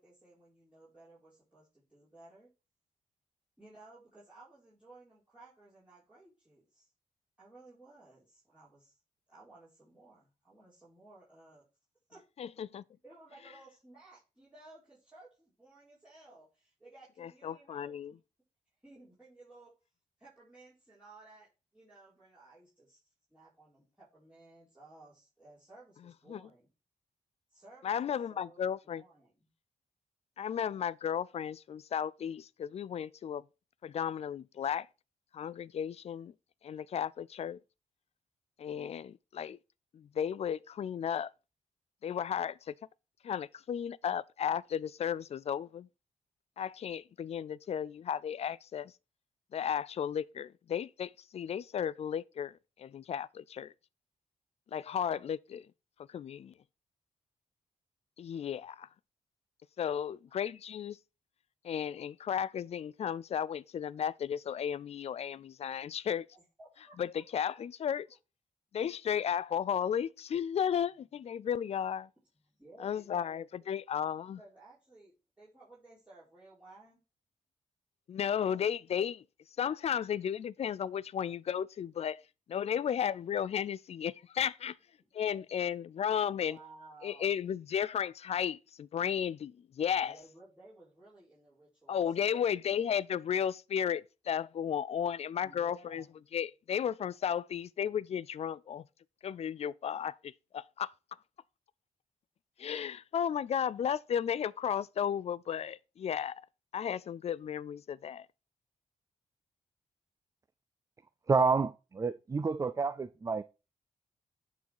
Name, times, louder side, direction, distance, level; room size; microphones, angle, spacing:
voice 1, 0.0-2.5 3.6-6.9 7.4-9.0 9.3-11.6 12.1-12.2 13.0-18.2 18.8-19.8 20.2-26.7 27.5-29.5 66.3-66.9 67.5-67.6 68.1-68.2 72.3-73.7 74.3-77.0 82.7-82.8 86.4-87.3 90.0-92.9 95.4-96.2, right 2 dB, 5° right, 4.6 m, -57 dB
voice 2, 12.4-12.8 17.2-18.1 26.3-26.4 27.8-29.0 30.4-33.4 33.8-34.9 35.3-36.3 36.6-37.6 38.6-39.6 39.9-41.3 42.0-42.7 43.2-45.9 46.6-48.9 49.5-53.7 54.7-55.7 56.1-56.5 58.2-58.9 59.8-61.0 61.6-66.3 67.0-68.1 68.7-72.1 72.8-74.4 78.1-79.2 79.6-82.2 82.5-84.8 85.1-86.6 87.0-90.1 91.9-96.0 96.3-98.8 99.2-100.9 102.6-106.4 106.7-108.3, left 8 dB, 50° left, 0.4 m, -34 dB
voice 3, 111.3-113.4, right 4 dB, 25° right, 0.3 m, -29 dB
11.0 x 4.0 x 4.7 m
cardioid pair, 115°, 13 cm